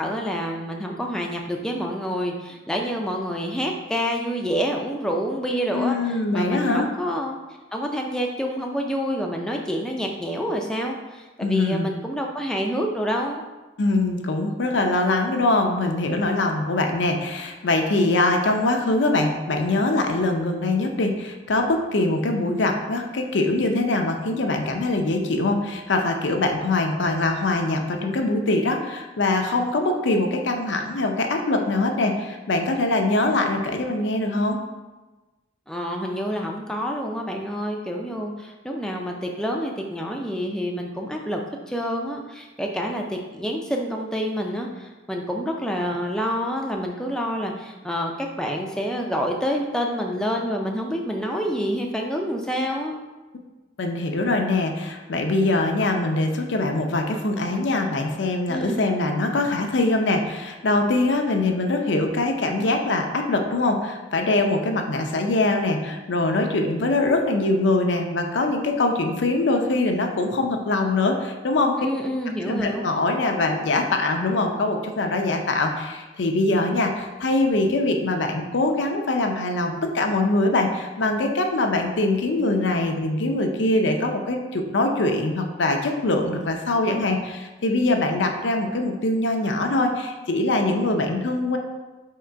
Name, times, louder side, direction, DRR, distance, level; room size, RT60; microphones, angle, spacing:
voice 1, 0.0-7.4 7.7-13.4 35.7-53.0 58.5-58.8 71.8-72.8, equal, 5° left, 0 dB, 0.4 m, -27 dB
voice 2, 5.7-6.9 11.4-11.9 13.8-34.6 53.8-71.8 72.5-91.6, left 2 dB, 70° left, 4 dB, 0.5 m, -23 dB
3.7 x 3.1 x 4.5 m, 1.2 s
head